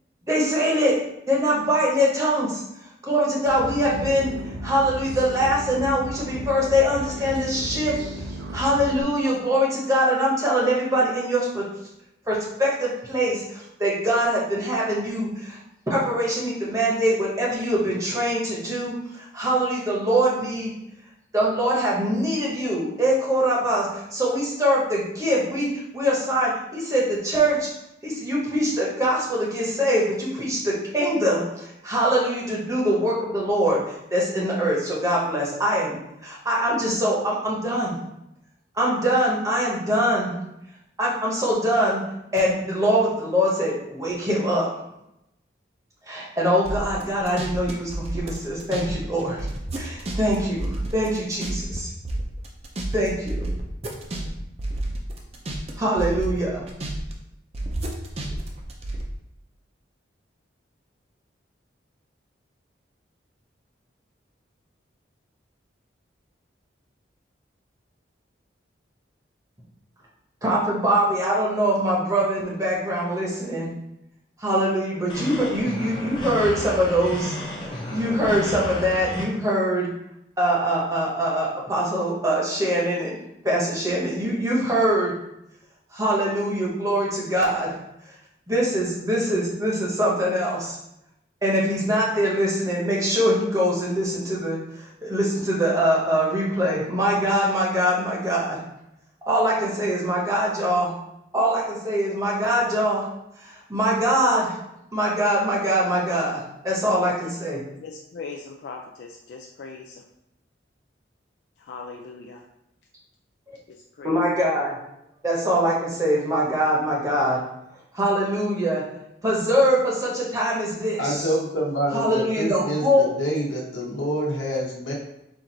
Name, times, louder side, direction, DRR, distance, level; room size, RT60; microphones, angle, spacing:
voice 1, 0.3-0.9 1.3-2.6 3.0-7.9 8.5-11.6 12.3-15.6 15.9-20.7 21.3-27.7 28.0-38.0 38.7-40.3 41.0-42.0 42.3-44.7 46.1-49.5 49.8-51.9 52.9-53.4 55.8-56.6 70.4-73.7 74.4-79.9 80.4-83.2 83.4-85.2 85.9-87.7 88.5-90.8 91.4-98.6 99.3-100.9 101.3-103.0 103.4-104.5 104.9-107.6 114.0-114.8 115.2-117.4 117.9-118.8 119.2-121.3 121.9-123.1, equal, 15° right, -4 dB, 0.9 m, -23 dB
sound 1, 3.5-9.0, equal, 70° right, 0.6 m, -34 dB
sound 2, 46.6-48.9 49.2-51.8 52.0-55.7 56.0-57.1 57.5-59.0, right 1 dB, 35° right, 0.5 m, -30 dB
sound 3, 75.1-79.2, left 1 dB, 25° left, 0.6 m, -32 dB
voice 2, 107.8-109.9 111.7-112.4 114.0-114.1, left 4 dB, 60° left, 1 dB, 0.3 m, -39 dB
voice 3, 121.0-124.9, equal, 85° left, -3 dB, 1.1 m, -27 dB
4.4 x 2.5 x 3.8 m, 0.84 s
head